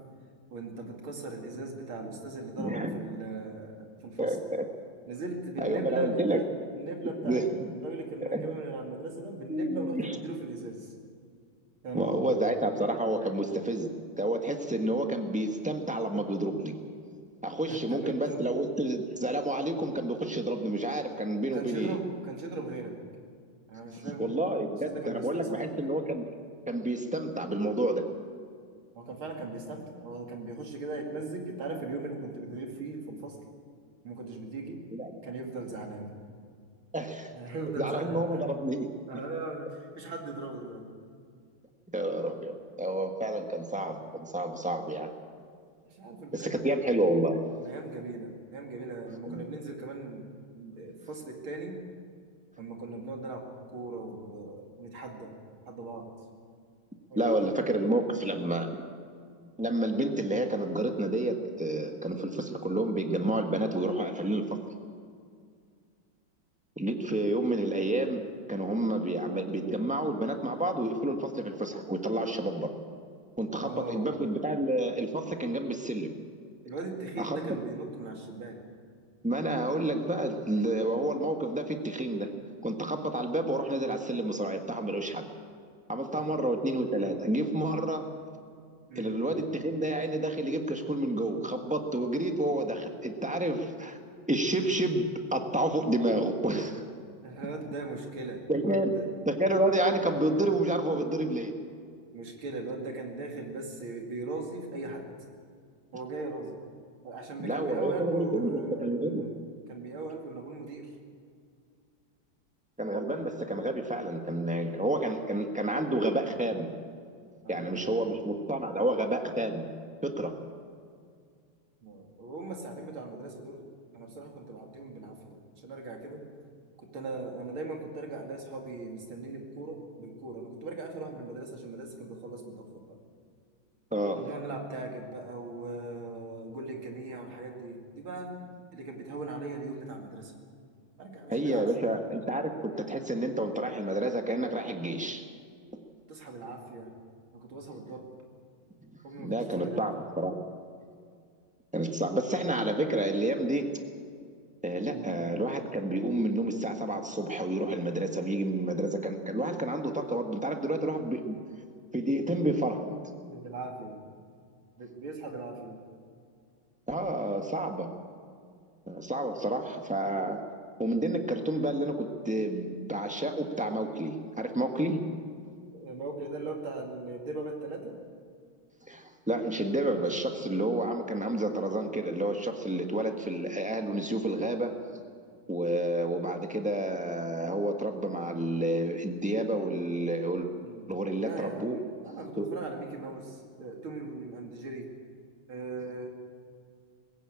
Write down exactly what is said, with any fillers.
وانت بتكسر الازاز بتاع الاستاذ اللي ضربك في ال- في الفصل، نزلت ايوه ما انا بالنبله قلت لك. النبله بتاعت الراجل اللي كان بيجيبها من على المدرسه ده، بالنبله ورحت مديله في الازاز. يا ما نهار هو ابيض. ساعتها بصراحه هو كان مستفز، هو تحس ان هو كان بيستمتع لما بيضربني. اخش انت ممكن بس لو قلت السلام عليكم كان بيخش يضربني، مش عارف كان بينه كانش وبين ايه. يضرب كانش يضرب غيرك. انا مش فاهم والله الاستاذ ده بجد كان انا بقول لك بيستهزئ بحس ان هو بيه. كان كان بيستمتع بالموضوع ده. هو كان فعلا كان بيستمتع، هو كان بيخش كده يتمزج. انت عارف اليوم اللي كنت بتغيب فيه في الفصل ما كنتش بتيجي، كان يفضل زعلان. هيفضل زعلان ان هو ما زعلان. ضربني. آه، مفيش حد يضربه دلوقتي. يا رب، هو فعلا كان صعب، كان صعب صعب يعني. مش عارف بس كانت ايام حلوه البجد. والله. ايام جميله، ايام جميله لما كنا بننزل كمان الفصل التاني، لما كنا بنقعد نلعب كوره و- ونتحدى نتحدى بعض. ولا لا ولا فاكر فاكر؟ الموقف لما لما البنت اللي هي كانت جارتنا ديت، آه، كانوا في الفسحه كلهم بيتجمعوا البنات ويروحوا قافلين الفصل. جيت في يوم من الايام كانوا هم بيعمل- بيتجمعوا البنات مع بعض ويقفلوا الفصل في الفسحه ويطلعوا الشباب بره. كنت خبط الباب اه، بتاع الفصل كان جنب السلم. الواد التخين ده كان اخبط، بينط من على الشباك. ما انا هقول لك بقى ال- وهو الموقف ده في التخين ده. كنت اخبط على الباب واروح نازل على السلم بسرعه يفتحوا ما يلاقوش حد. عملتها مره واثنين وثلاثه. جه في مره الواد مم. التخين ده يا عيني داخل يجيب كشكول من جوه، خبطت وجريت وهو دخل، انت عارف الشبشب قطعه فوق دماغه. الواد ده مشكلة الواد تخيل ده. تخيل الواد يعني كان بيتضرب ومش عارف هو بيتضرب ليه. مشكلة الواد ده كان داخل بس بيرازي في أي حد. هو جاي رازي عشان لا كان وهو بيقوي قلبه. غلبان بس كان غبي. كان بيقوي قلبه إن أبوه المدير. كان غلبان بس كان غبي فعلا. كان هو كان كان كان عنده غباء خام. يعني مش هو مش آه. مصطنع، ده هو غباء خام فطره. وهم الساعتين بتوع المدرسة دول أنا بصراحة كنت بعديهم بالعافية عشان أرجع كده. كنت أنا أنا دايما كنت أرجع ألاقي أصحابي مستنيني بكورة بالكورة. أنا كنت برجع آخر واحد من المدرسة عشان المدرسة كانت بتخلص متأخر بقى. كنا بنقعد اه نلعب تعجب بقى وجول الجميع والحاجات دي دي بقى اللي كانت بتهون عليا اليوم بتاع المدرسة. أرجع يا باشا هي يا بالعافية. باشا انت عارف كنت تحس ان انت وانت رايح المدرسه كانك رايح الجيش. تصحى بالعافية. أنا كنت بصحى بالضرب. أمي ما ده كانتش كانت تستحمل صعبه حاجة. بصراحه، كانت صعبه. بس احنا على فكره الايام دي، آه لا، آه الواحد كان بيقوم من النوم الساعه سبعة الصبح ويروح المدرسه ويجي من المدرسه. كان كان الواحد كان عنده طاقه برضه. انت عارف دلوقتي الواحد بي في دقيقتين بيفرهد. بالعافية. بي- بيصحى بالعافية. اه صعبه، صعبه بصراحه. ف ومن ضمن الكرتون بقى اللي انا كنت بعشقه بتاع موكلي، عارف موكلي؟ الموقع ده اللي هو بتاع الدببة التلاتة. لا مش الدببة، بس الشخص اللي هو عم كان عامل زي طرزان كده، اللي هو الشخص اللي اتولد في ال- اهله نسيوه في الغابة، و- وبعد كده هو اتربى مع ال- الديابة وال- والغوريلات لا يا ربوه. عم، لا، أنا كنت بتفرج على ميكي ماوس، آه، توم أند جيري. آه،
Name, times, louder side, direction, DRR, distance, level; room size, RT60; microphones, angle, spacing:
voice 1, 0.5-4.4 5.1-6.5 6.7-10.9 11.8-12.4 13.2-13.4 17.7-18.4 21.5-22.9 23.7-25.7 28.9-33.4 34.0-34.8 35.2-36.1 37.3-38.5 39.1-40.8 45.9-46.7 47.5-51.8 52.6-53.4 53.7-55.3 55.7-56.1 57.1-57.5 73.6-74.1 76.6-78.6 86.1-86.3 88.9-89.2 97.2-99.1 102.1-105.1 105.9-106.5 107.0-109.4 109.7-110.9 117.4-118.2 121.8-123.7 123.9-126.2 126.9-133.0 134.2-138.3 138.7-140.3 141.0-142.0 146.1-146.9 147.3-148.1 149.0-149.9 154.9-155.2 163.3-164.0 164.8-165.8 175.7-178.0 190.6-190.9 191.2-194.9 195.5-196.1, right 3 dB, 80° right, 2 dB, 3.3 m, -39 dB
voice 2, 2.6-3.0 4.2-4.6 5.6-6.4 7.2-7.7 8.2-8.4 9.5-10.2 11.9-16.7 17.4-22.0 24.2-26.2 26.7-28.0 34.9-35.1 36.9-37.3 37.8-38.9 41.9-45.1 46.3-47.4 49.3-49.4 57.1-58.7 59.6-64.4 66.8-72.7 73.4-76.1 77.2-77.4 79.2-82.3 82.6-85.2 85.9-88.0 88.9-94.0 94.3-96.8 98.5-98.9 99.3-101.5 107.4-109.3 112.8-116.7 117.5-119.7 120.0-120.3 133.9-134.2 141.3-145.2 149.2-150.3 151.7-153.7 154.6-161.4 161.9-163.1 166.9-167.9 168.9-170.4 170.8-175.0 178.9-184.7 185.5-190.5 190.9-191.8 192.4-192.5, right 1 dB, 5° right, 5 dB, 1.2 m, -30 dB
20.0 x 16.0 x 8.7 m, 2.2 s
omnidirectional pair, 2.2 m